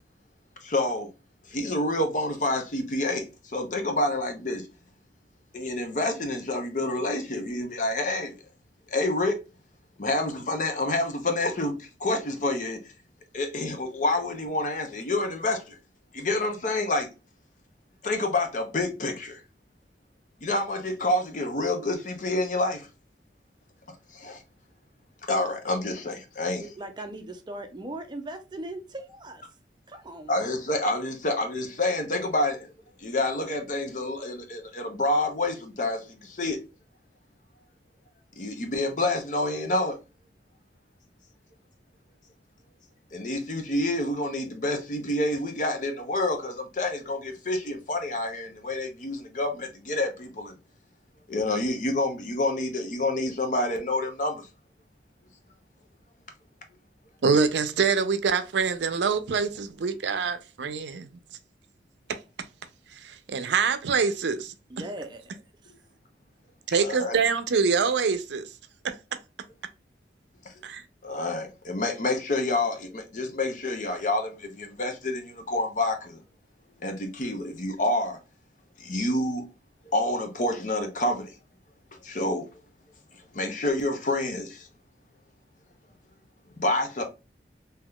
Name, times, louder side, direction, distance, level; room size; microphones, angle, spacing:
voice 1, 0.6-1.1 1.5-4.7 5.5-8.4 8.9-9.4 10.0-12.8 13.3-15.8 16.1-17.1 18.0-19.4 20.4-22.9 24.1-24.4 25.3-26.6 30.3-32.7 33.0-36.6 38.4-40.0 43.1-50.6 51.3-54.4 66.8-67.2 70.4-70.5 71.0-76.2 76.8-78.2 78.8-79.5 79.8-81.3 82.0-82.4 83.3-84.7 86.6-87.0, left 2 dB, 45° left, 0.7 m, -28 dB
voice 2, 26.6-29.5 29.9-30.5 64.7-65.7, right 1 dB, 25° right, 0.5 m, -39 dB
voice 3, 57.2-61.1 62.1-62.2 63.0-64.5 66.7-68.5 68.8-68.9 70.6-70.8, right 5 dB, 80° right, 0.5 m, -25 dB
3.5 x 2.8 x 2.2 m
head